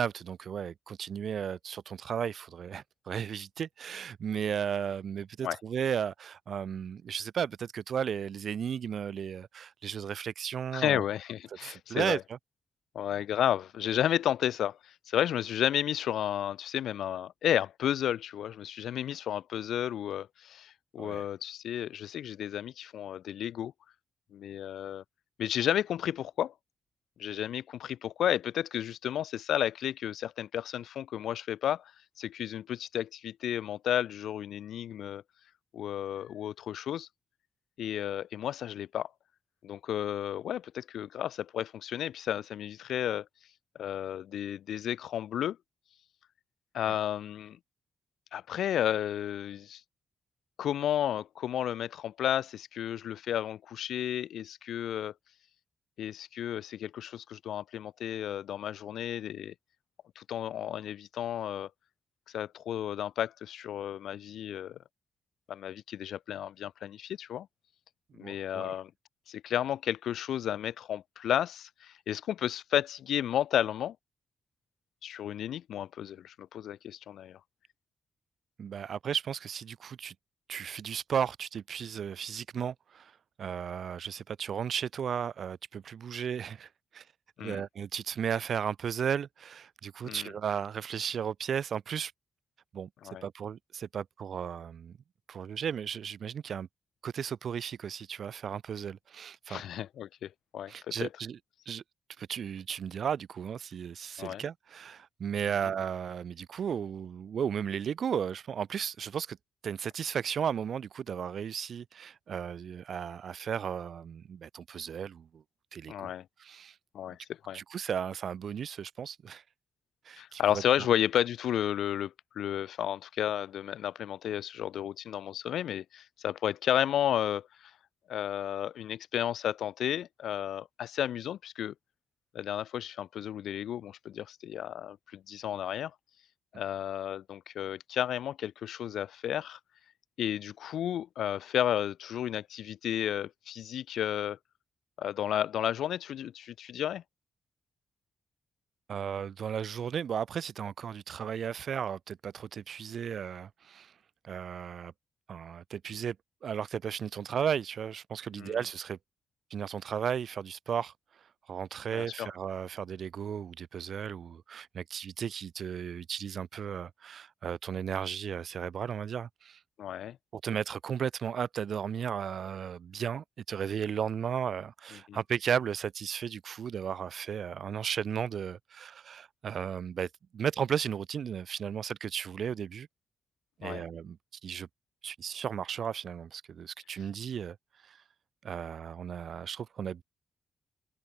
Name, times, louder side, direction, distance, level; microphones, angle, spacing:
voice 1, 0.0-11.0 11.6-12.4 21.0-21.2 68.2-68.7 78.6-80.1 80.5-83.1 83.4-87.0 87.4-92.1 92.7-92.9 93.2-94.9 95.3-96.7 97.0-99.6 100.7-101.4 101.7-101.8 102.2-109.4 109.6-115.4 115.7-116.1 116.4-116.7 117.5-119.4 120.0-120.9 148.9-153.9 154.2-154.9 155.3-156.2 156.4-159.0 159.5-160.9 161.5-169.6 170.3-182.9 183.6-184.2 184.4-184.7 185.0-187.6 187.9-188.0 188.4-190.0, right 8 dB, 55° right, 1.0 m, -35 dB
voice 2, 10.7-12.2 12.9-23.7 24.3-25.0 25.4-26.5 27.2-31.9 32.2-35.2 35.7-37.1 37.8-39.1 39.6-43.3 43.8-45.6 46.7-47.6 48.3-49.8 50.6-55.1 56.0-59.5 60.2-61.7 62.3-64.8 65.5-67.5 68.2-68.9 69.3-74.0 75.0-77.4 87.4-87.6 90.0-90.3 93.0-93.2 99.5-100.7 101.0-101.1 104.2-104.4 115.9-116.2 116.9-117.6 120.2-127.7 128.1-131.7 132.3-135.9 136.5-139.6 140.2-144.4 145.0-147.0 158.4-158.6 161.9-162.3 169.8-170.2 175.1-175.2 183.6-183.8, left 10 dB, 85° left, 0.7 m, -32 dB
wide cardioid pair, 145°, 0 cm